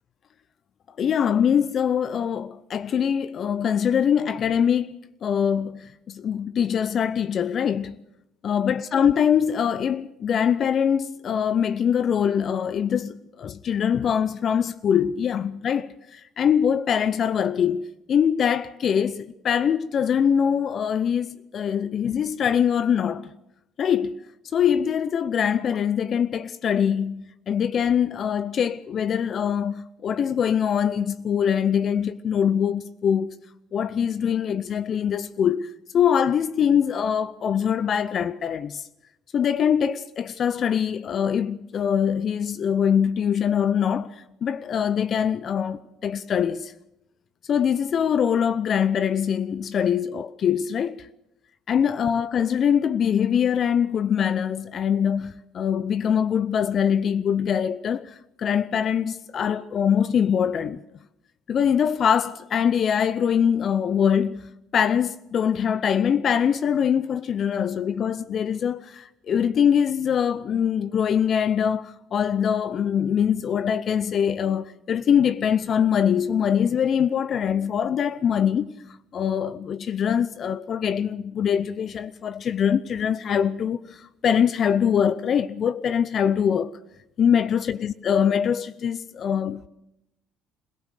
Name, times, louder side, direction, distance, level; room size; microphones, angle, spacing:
voice 1, 1.0-7.9 8.4-23.3 23.8-24.2 24.5-33.3 33.7-38.9 39.3-46.7 47.5-51.1 51.7-60.8 61.5-78.7 79.1-86.7 87.2-89.7, left 8 dB, 50° left, 0.7 m, -23 dB
22.5 x 17.5 x 6.6 m
hypercardioid pair, 60°, 0 cm